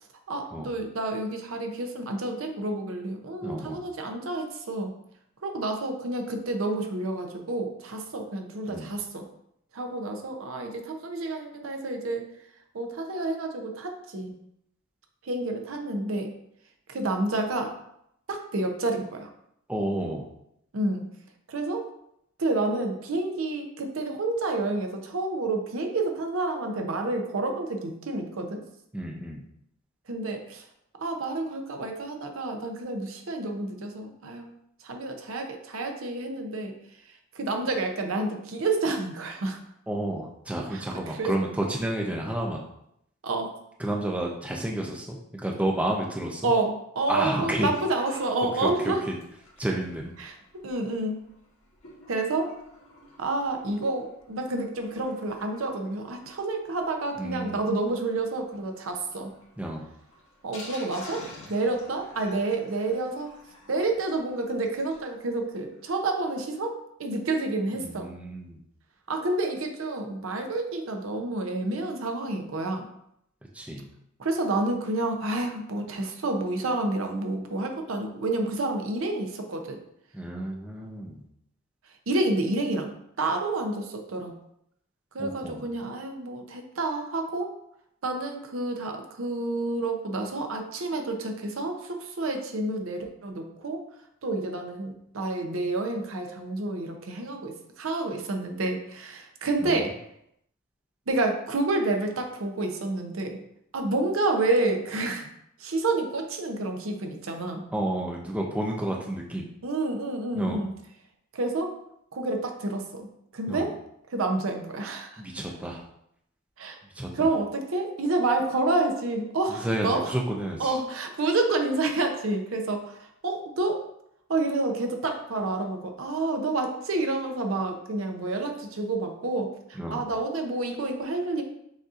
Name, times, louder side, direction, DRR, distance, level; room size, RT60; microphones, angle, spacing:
voice 1, 0.3-4.9 5.4-9.3 9.7-12.2 12.7-14.4 15.2-16.3 16.9-17.7 18.3-19.3 20.7-21.0 21.5-21.9 22.4-28.6 30.1-30.7 31.0-34.5 34.8-36.8 37.3-39.6 40.7-41.3 43.2-43.5 46.4-49.0 50.2-50.3 50.6-51.2 52.1-52.6 53.2-59.3 60.4-63.4 63.7-68.1 69.1-72.9 74.2-79.8 82.1-84.3 85.1-87.5 88.0-93.9 94.2-99.9 101.1-103.4 103.7-105.3 105.6-107.6 109.6-110.7 111.3-111.8 112.1-113.1 113.3-113.8 114.1-115.2 116.6-116.8 117.1-120.1 120.6-123.8 124.3-131.4, right 2 dB, 75° right, 4 dB, 0.6 m, -29 dB
voice 2, 3.4-3.8 8.7-8.9 19.7-20.3 28.9-29.4 39.9-42.7 43.8-46.5 47.1-47.7 48.6-49.2 49.6-50.1 57.2-57.6 59.6-59.8 67.8-68.6 73.5-73.9 80.1-81.2 85.2-85.6 99.6-99.9 107.7-109.5 110.4-110.6 113.5-113.7 115.2-115.8 116.9-117.3 119.5-120.8 129.8-130.0, right 1 dB, 5° right, -1 dB, 0.4 m, -31 dB
Sink (filling or washing), 47.1-65.1 65.5-65.6 65.7-65.8 66.2-66.3, left 1 dB, 70° left, 1.6 m, -51 dB
6.2 x 2.7 x 2.4 m, 0.76 s
head